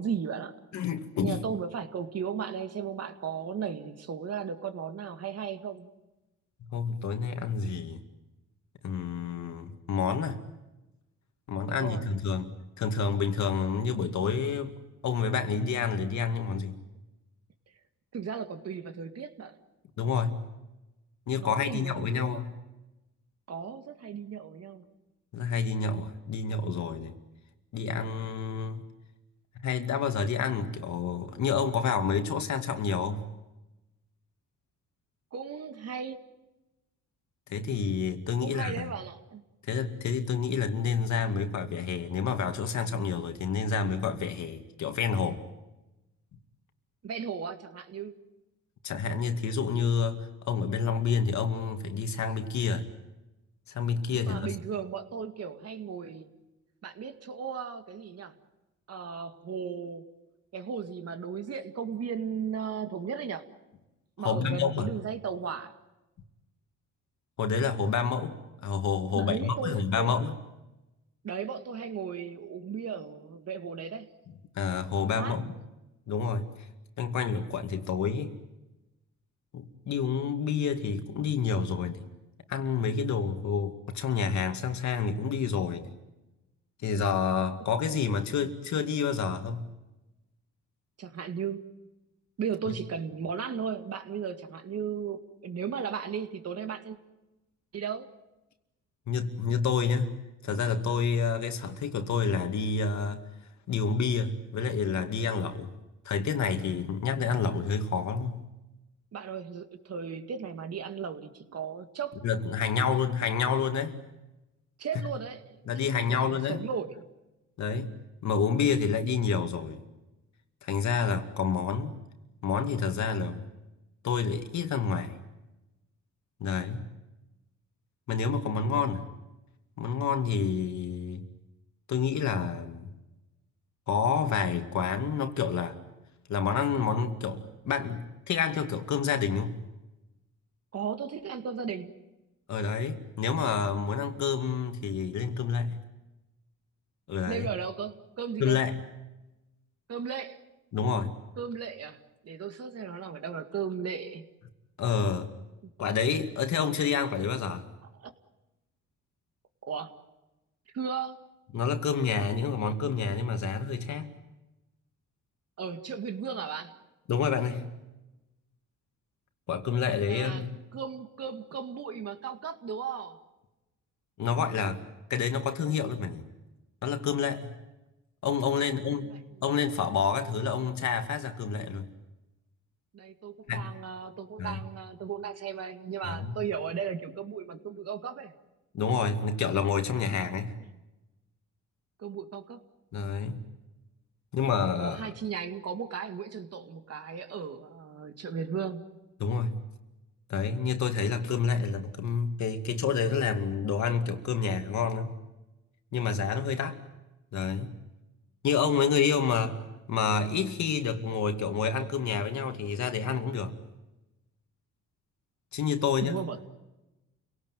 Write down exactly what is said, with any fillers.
gì bạn ạ. Nên là tôi mới phải cầu cứu ông bạn đây xem ông bạn có nảy số ra được con món nào hay hay không. Hôm tối nay ăn gì? Ừm, món à? Món Đúng ăn thì rồi. thường thường thường thường bình thường như buổi tối ông với bạn ấy đi ăn thì đi ăn những món gì? Thực ra là còn tùy vào thời tiết bạn. Đúng rồi. Như có Có hay đi nhậu với nhau hôm không? có rất hay đi nhậu với nhau. Rất hay đi nhậu à? Đi nhậu rồi này. Đi ăn hay đã bao giờ đi ăn kiểu như ông có vào mấy chỗ sang trọng nhiều không? Cũng hay, Thế thì tôi cũng nghĩ là hay đấy bạn ạ. thế thế thì tôi nghĩ là nên ra mấy quả vỉa hè, nếu mà vào chỗ sang trọng nhiều rồi thì nên ra mấy quả vỉa hè kiểu ven hồ. Ven hồ à, chẳng hạn như Chẳng hạn như thí dụ như ông ở bên Long Biên thì ông phải đi sang bên kia, sang bên kia nhưng thì mà nó bình thường bọn tôi kiểu hay ngồi, bạn biết chỗ ờ, cái gì nhỉ? Ờ, hồ, cái hồ gì mà đối diện công viên ờ, Thống Nhất đấy nhỉ, mà hồ ở Ba gần Mẫu cái à? đường dây tàu hỏa. Hồ đấy là hồ Ba Mẫu à, hồ hồ Bảy Đấy Mẫu hay tôi hồ Ba Mẫu? đấy bọn tôi hay ngồi uống bia ở vệ hồ đấy đấy, À, hồ Ba mát. Mẫu, đúng rồi. Quanh quanh ở quận thì tối đi uống bia thì cũng đi nhiều rồi này. Ăn mấy cái đồ, đồ trong nhà hàng sang sang thì cũng đi rồi này. Thì giờ có cái gì mà chưa chưa đi bao giờ không? Chẳng hạn như bây giờ tôi chỉ cần món ăn thôi bạn, bây giờ chẳng hạn như nếu mà là bạn đi thì tối nay bạn sẽ đi đâu? Như như tôi nhé, thật ra là tôi ờ, cái sở thích của tôi là đi ờ, đi uống bia với lại là đi ăn lẩu. Thời tiết này thì nhắc đến ăn lẩu thì hơi khó lắm. Bạn ơi, thời tiết này mà đi ăn lẩu thì chỉ có chốc, Là hành nhau luôn, hành nhau luôn đấy. chết luôn đấy, Là đi hành nhau không luôn đấy. sống nổi. Đấy, mà uống bia thì lại đi nhiều rồi. Thành ra là có món, món thì thật ra là tôi lại ít ra ngoài. Đấy, mà nếu mà có món ngon, à, món ngon thì tôi nghĩ là có vài quán nó kiểu là là món ăn, món kiểu bạn thích ăn theo kiểu cơm gia đình không? Có, tôi thích ăn cơm gia đình. Ở đấy, nếu mà muốn ăn cơm thì lên cơm lệ. Ở Đây đấy, ở đâu cơ? Cơm gì cơm cơ? lệ, Cơm lệ. đúng rồi. Cơm lệ à? Để tôi search xem nó nằm ở đâu là cơm lệ. Ờ, quả đấy, ở thế ông chưa đi ăn quả đấy bao giờ? Ủa? Chưa. Nó là cơm nhà, những cái món cơm nhà nhưng mà giá nó hơi chát. Ở chợ Việt Vương à bạn? Đúng rồi bạn ơi, quả cơm lệ đấy À, cơm cơm cơm bụi mà cao cấp đúng không? nó gọi là cái đấy nó có thương hiệu luôn mà. Nó là cơm lệ. Ông ông lên ông Cơm lệ. ông lên phở bò các thứ là ông tra phát ra cơm lệ luôn. Đây tôi cũng Đấy, đang ờ, tôi cũng đấy, đang ờ, tôi cũng đang xem đây, nhưng đấy. mà tôi hiểu ở đây là kiểu cơm bụi mà cơm bụi cao cấp ấy. Đúng rồi, nó kiểu là ngồi trong nhà hàng ấy. Cơm bụi cao cấp. Đấy, nhưng mà Có hai chi nhánh, có một cái ở Nguyễn Trần Tộ, một cái ở ờ, chợ Việt Vương. đúng rồi. Đấy, như tôi thấy là cơm lệ là một cơm, cái cái chỗ đấy nó làm đồ ăn kiểu cơm nhà ngon lắm. Nhưng mà giá nó hơi đắt. Đấy, như ông với người yêu mà mà ít khi được ngồi kiểu ngồi ăn cơm nhà với nhau thì ra để ăn cũng được. Chứ như tôi nhá, Đúng rồi bọn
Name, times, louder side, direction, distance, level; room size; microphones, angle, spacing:
voice 1, 0.0-0.5 1.2-5.9 11.7-12.1 18.1-19.6 21.4-22.4 23.5-24.9 35.3-36.2 38.4-39.4 47.0-48.1 54.1-56.3 56.8-58.3 58.9-60.0 60.5-63.4 64.2-65.7 69.1-70.1 71.2-74.1 75.1-75.4 88.4-88.5 91.0-91.6 92.4-97.0 97.7-98.1 109.1-112.2 114.8-117.0 140.7-141.9 147.3-148.6 149.9-150.4 151.4-154.3 158.0-158.1 159.6-159.9 160.7-161.2 165.6-166.7 170.1-170.4 170.7-173.2 178.6-179.2 182.9-188.3 192.0-192.6 194.8-198.8 216.0-216.4, right 7 dB, 55° right, 2.1 m, -36 dB
voice 2, 0.7-1.4 6.7-8.0 8.8-10.4 11.5-14.8 15.0-16.8 20.0-20.4 21.3-22.5 25.3-27.1 27.7-28.8 29.6-33.3 37.5-38.9 39.6-45.4 48.8-52.9 53.7-54.5 64.2-64.9 67.4-68.4 68.6-70.4 74.5-75.6 76.1-76.5 77.0-78.4 79.5-82.0 82.5-85.9 86.8-89.7 99.1-100.1 100.4-103.2 103.7-105.7 106.0-108.4 112.2-114.0 115.7-116.6 117.6-117.9 118.2-119.8 120.6-122.0 122.4-123.5 124.0-125.2 126.4-126.9 128.1-129.0 129.8-131.3 131.9-132.9 133.9-135.8 136.3-139.6 142.5-145.8 147.1-147.5 148.4-148.7 150.7-151.1 154.8-155.3 155.8-157.6 161.5-164.2 167.1-167.6 169.5-170.5 174.2-174.8 175.1-176.2 176.8-177.5 178.2-179.1 179.4-181.9 183.5-183.7 184.4-184.6 186.0-186.3 188.7-190.6 192.9-193.4 194.3-195.1 199.2-199.6 200.3-205.2 205.9-206.8 207.3-207.7 208.4-209.6 209.9-213.5 215.5-216.2, left 6 dB, 65° left, 2.3 m, -29 dB
29.0 x 18.0 x 9.3 m
cardioid pair, 90°, 30 cm